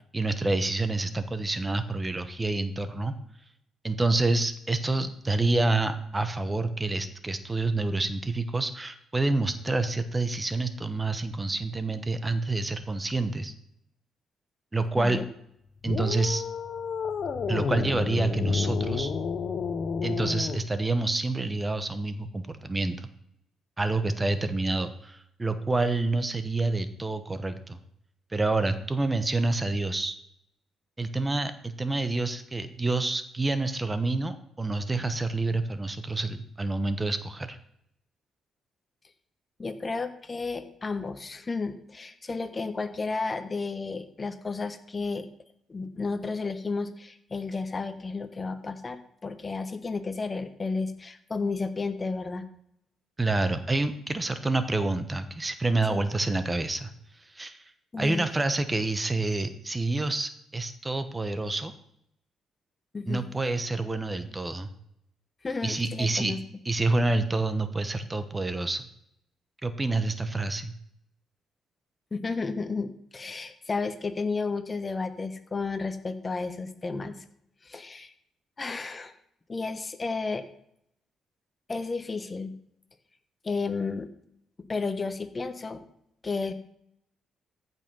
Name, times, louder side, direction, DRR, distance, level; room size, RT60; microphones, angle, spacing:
voice 1, 0.1-3.1 3.8-13.5 14.7-15.2 15.8-16.4 17.5-19.1 20.0-23.1 23.8-27.8 28.3-30.2 31.0-37.6 53.2-56.9 57.2-57.6 58.0-61.7 63.1-64.7 65.6-66.3 66.6-68.9 69.6-70.7, right 2 dB, 20° right, 10 dB, 1.0 m, -28 dB
sound 1, 15.8-20.6, left 5 dB, 55° left, 0.9 m, -30 dB
voice 2, 39.6-45.3 45.7-52.5 55.9-56.0 57.9-58.3 62.9-63.2 65.4-66.4 72.1-77.2 77.6-78.1 78.6-79.1 79.5-80.4 81.7-82.5 83.4-84.1 84.7-85.8 86.2-86.5, left 4 dB, 30° left, 10 dB, 1.0 m, -32 dB
14.5 x 5.6 x 5.4 m, 0.73 s
cardioid pair, 90°, 0 cm